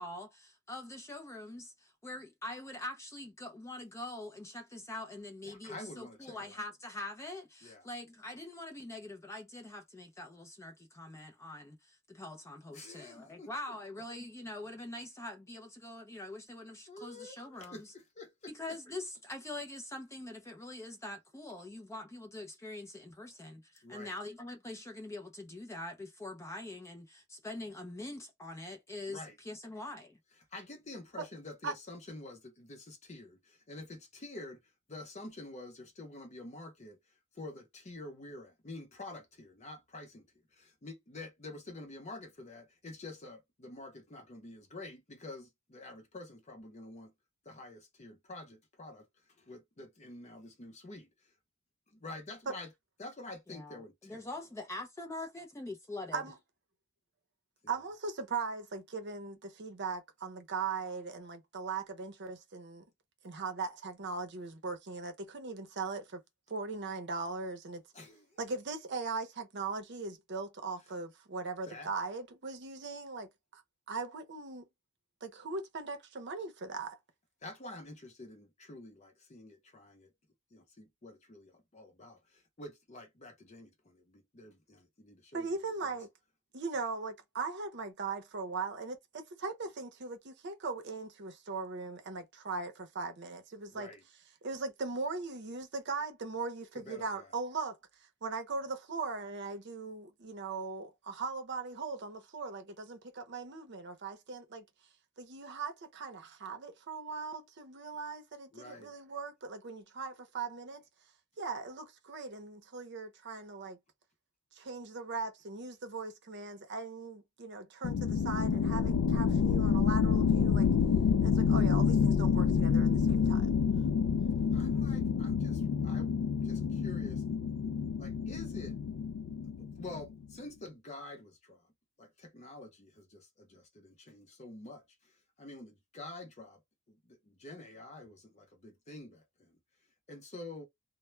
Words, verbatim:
hall of the showrooms where I would actually go, want to go and check this out, and then maybe yeah, it's so cool I have to have it. Yeah. Like, I didn't want to be negative, but I did have to make that little snarky comment on the Peloton post today. Like, wow, I really, you know, would have been nice to have, be able to go, you know, I wish they wouldn't have closed the showrooms. Because this, I feel like, is something that if it really is that cool, you want people to experience it in person. Right. And now the only place you're going to be able to do that before buying and spending a mint on it is right. P S N Y. I get the impression that the I, assumption was that this is tiered. And if it's tiered, the assumption was there's still going to be a market for the tier we're at, meaning product tier, not pricing tier. Me, that there was still going to be a market for that. It's just a, the market's not going to be as great because the average person is probably going to want the highest tiered project product with that's in now this new suite. Right. That's what I that's what I think yeah. there would There's also the aftermarket, it's gonna be flooded. I'm, yeah. I'm also surprised, like given the feedback on the guide and like the lack of interest in in how that technology was working, and that they couldn't even sell it for forty-nine dollars. And it's like, if this A I technology is built off of whatever that, the guide was using, like I wouldn't like who would spend extra money for that? That's why I'm interested in truly like seeing it, trying it, you know, see what it's really all about. Which, like, back to Jamie's point, it'd be there. You know, you need to show. But even like, you know, like I had my guide for a while, and it's it's the type of thing too. Like, you can't go into a storeroom and like try it for five minutes. It was like, right. it was like the more you use the guide, the more you figured out. Guide. Oh, look, when I go to the floor and I do, you know, a hollow body hold on the floor, like it doesn't pick up my movement, or if I stand like. Like, you had to kind of have it for a while to realize that it didn't right. really work. But, like, when you try it for five minutes, yeah, it looks great. And until you're trying to, like, change the reps and use the voice commands and, you know, turn to the side and have it capture you on a lateral view, like, and it's like, oh, yeah, all these things don't work together at the same time. I'm, like, I'm just, I'm just curious. Like, is it, well, since the guide was dropped, like technology has just adjusted and changed so much. I mean, when the guide dropped, Gen A I wasn't like a big thing back then. And so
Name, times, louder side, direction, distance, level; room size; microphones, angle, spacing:
voice 1, 0.0-17.9 18.5-30.2 53.5-56.2, left 2 dB, 15° left, 0.4 m, -44 dB
voice 2, 5.4-6.5 7.6-7.9 12.7-13.8 16.9-18.8 23.8-24.1 29.1-29.4 30.5-34.6 34.9-37.0 37.3-40.3 40.5-47.1 47.5-49.1 49.4-51.1 51.9-52.7 53.0-54.2 67.9-68.4 71.7-71.9 77.4-80.1 80.5-85.5 85.8-85.9 93.7-94.0 96.7-97.3 108.5-108.9 124.5-126.1 126.4-127.2 128.0-128.8 129.6-131.6 132.0-134.8 135.4-136.6 136.9-139.6 140.1-140.7, left 2 dB, 35° left, 0.7 m, -48 dB
voice 3, 57.7-62.8 63.2-66.2 66.5-67.8 68.4-73.6 73.9-74.6 75.2-77.0 85.3-86.1 86.5-93.9 94.4-97.8 98.2-104.6 105.2-110.8 111.4-113.8 114.5-120.7 121.2-123.5, right 4 dB, 60° right, 0.7 m, -39 dB
sound 1, 117.8-130.1, left 6 dB, 90° left, 0.3 m, -28 dB
2.2 x 2.1 x 3.1 m
head